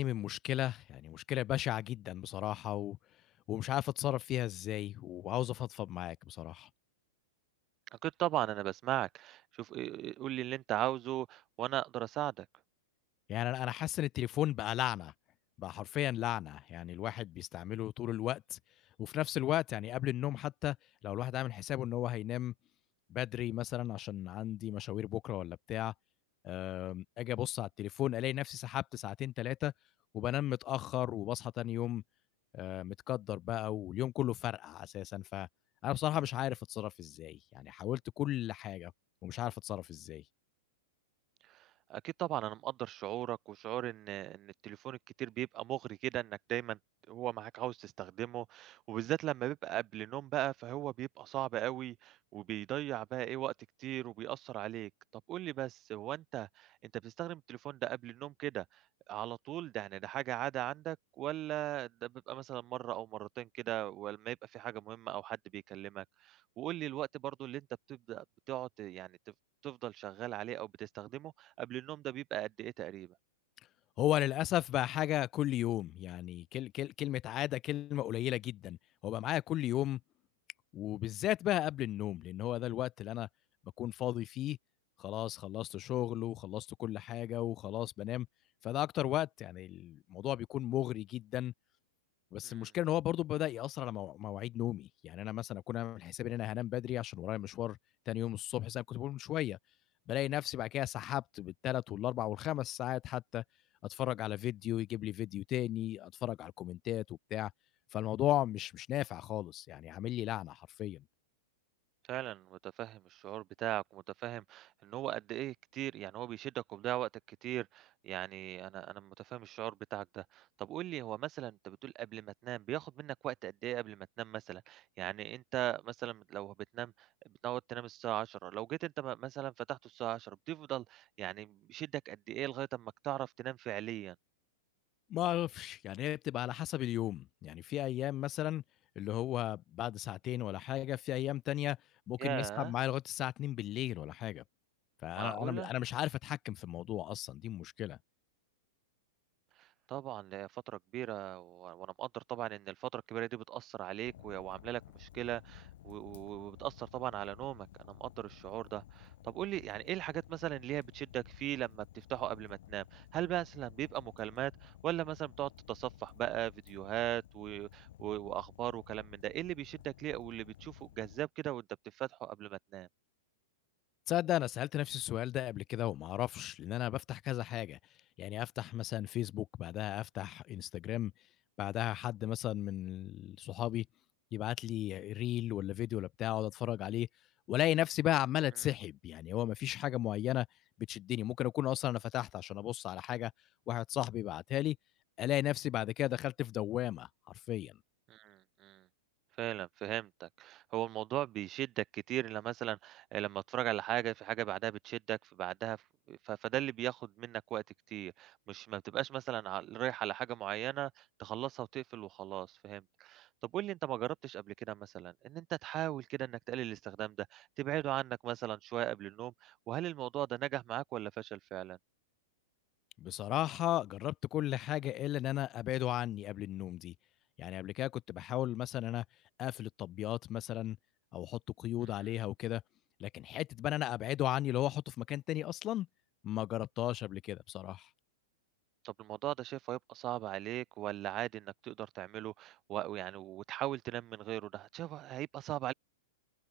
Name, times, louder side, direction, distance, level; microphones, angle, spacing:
voice 1, 0.0-3.0 3.5-6.7 13.3-15.1 15.6-18.6 19.0-20.8 21.0-22.5 23.1-25.9 26.4-29.7 30.1-32.0 32.5-35.5 35.8-38.9 39.2-40.2 74.0-78.8 79.0-80.0 80.7-83.3 83.8-84.6 85.0-88.3 88.6-91.5 92.3-97.8 98.1-99.6 100.1-103.4 103.8-107.5 107.9-111.0 135.1-138.6 139.0-141.8 142.1-144.4 145.0-148.0 174.1-177.8 178.2-181.1 181.6-183.9 184.3-187.1 187.5-190.5 190.9-193.3 193.7-194.8 195.2-197.1 197.5-197.7 223.0-226.9 227.4-229.0 229.4-230.8 231.1-232.6 233.0-235.9 236.2-237.9, left 14 dB, 35° left, 0.5 m, -35 dB
voice 2, 7.9-12.5 41.5-46.8 47.1-53.5 53.8-54.9 55.3-58.6 59.1-69.2 69.6-73.1 92.4-92.7 112.1-117.1 117.4-126.9 127.4-134.2 142.2-142.7 145.2-145.7 149.6-171.6 172.0-172.9 198.1-198.8 199.4-205.8 206.1-221.8 238.8-245.7, right 14 dB, 35° right, 0.5 m, -38 dB
Fire, 154.1-171.3, left 14 dB, 65° left, 2.3 m, -55 dB
hypercardioid pair, 125°, 0 cm